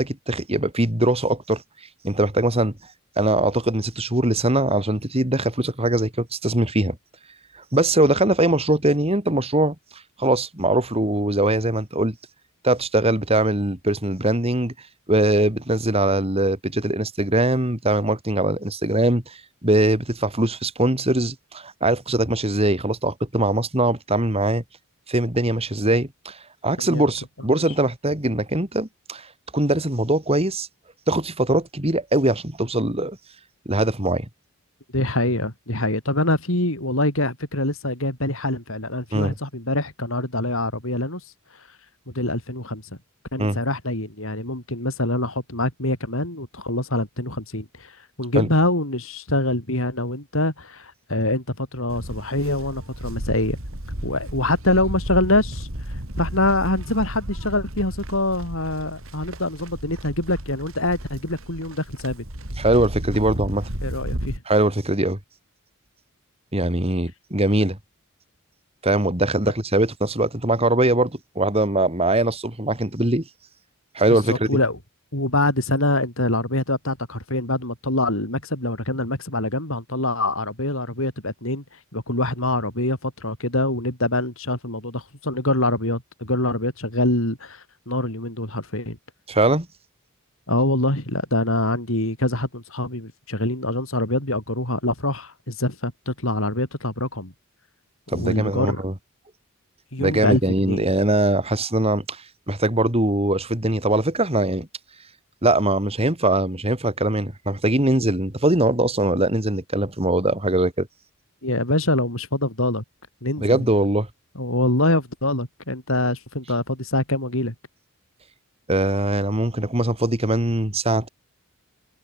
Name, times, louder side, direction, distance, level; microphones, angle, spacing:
voice 1, 0.0-1.6 2.0-2.7 3.2-7.0 7.7-12.2 12.6-14.7 15.1-24.6 25.1-29.3 29.5-30.7 31.1-33.2 33.7-34.3 39.1-39.3 43.4-43.6 48.4-48.5 62.6-63.7 64.5-65.2 66.5-67.8 68.8-73.3 73.9-74.5 89.3-89.7 98.1-98.9 100.0-104.7 105.4-110.9 113.4-114.1 118.7-121.1, right 1 dB, 25° right, 3.8 m, -21 dB
voice 2, 34.9-41.2 42.1-43.0 43.3-47.9 48.2-53.6 54.0-55.7 56.2-62.2 63.8-64.4 74.1-74.8 75.1-81.6 81.9-89.0 90.5-97.3 98.1-98.8 99.9-100.8 111.4-112.8 113.2-113.7 114.3-117.5, left 1 dB, 65° left, 7.9 m, -24 dB
Livestock farm animals working animals, 51.9-64.4, right 1 dB, 65° right, 4.6 m, -33 dB
head